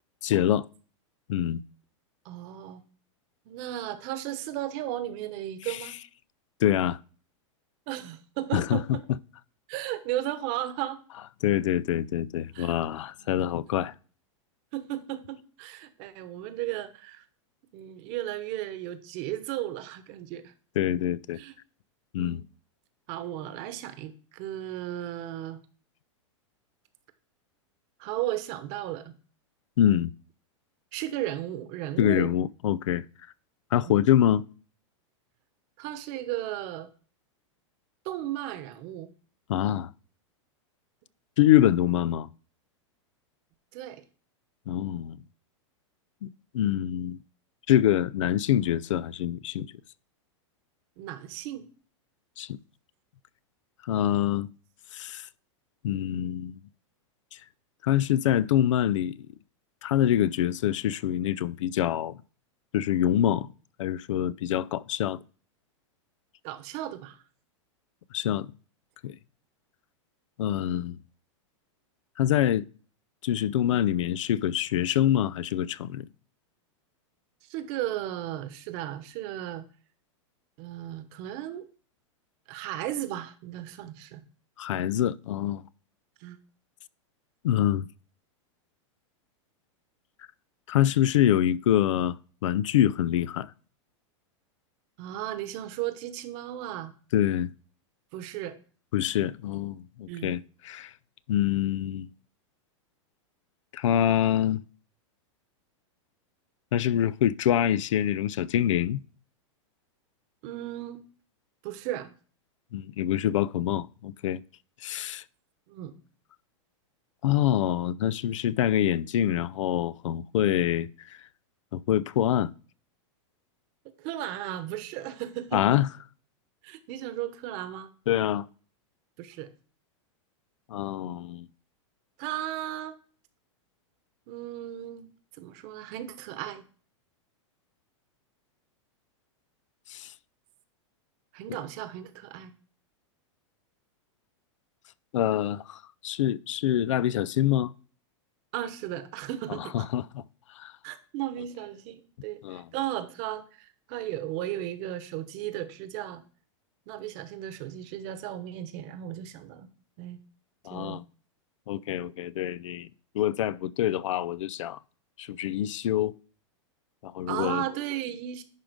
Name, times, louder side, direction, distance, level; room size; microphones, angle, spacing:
voice 1, 0.2-0.7 1.3-1.6 5.7-5.8 6.6-7.0 8.5-8.8 11.4-13.9 20.8-21.4 22.1-22.4 29.8-30.1 32.0-33.0 33.7-34.4 39.5-39.9 41.4-42.3 44.7-45.2 46.2-46.3 46.5-47.2 47.7-49.7 52.4-52.6 53.9-54.5 54.9-55.3 55.8-56.6 57.8-59.2 59.8-62.2 62.7-63.5 63.8-65.2 68.1-68.5 69.0-69.1 70.4-71.0 72.2-72.6 73.2-76.1 84.6-85.6 87.4-87.9 90.7-92.2 92.4-93.5 97.1-97.5 98.9-100.9 101.3-102.1 103.7-104.6 106.7-109.0 112.7-114.4 114.8-115.2 117.2-120.9 121.7-122.5 125.5-125.9 128.1-128.5 130.7-131.5 139.9-140.1 145.1-147.7 149.7-150.2 150.6-150.7 152.4-152.6 160.6-161.0 161.7-162.9 163.1-164.8 165.2-166.1 167.0-167.6, left 11 dB, 85° left, 0.4 m, -25 dB
voice 2, 2.2-2.8 3.5-6.0 7.9-9.1 9.7-11.0 12.5-12.7 13.2-13.3 14.7-17.2 17.7-20.5 21.4-21.5 22.2-22.4 23.1-25.6 28.0-29.1 30.9-32.3 33.9-34.0 35.8-36.9 38.0-39.1 43.7-44.0 51.0-51.7 66.4-67.2 77.5-79.6 80.6-81.7 82.5-84.2 86.2-86.4 95.0-96.9 98.1-98.6 100.1-100.3 110.4-111.0 111.6-112.1 115.7-115.9 124.0-125.8 126.6-127.9 129.2-129.5 132.2-132.9 134.3-136.6 141.3-142.5 148.5-149.9 150.8-156.2 156.9-159.7 160.0-160.2 160.7-161.0 167.3-168.4, right 13 dB, 45° right, 1.0 m, -35 dB
11.0 x 3.7 x 5.1 m
supercardioid pair, 140°, 16 cm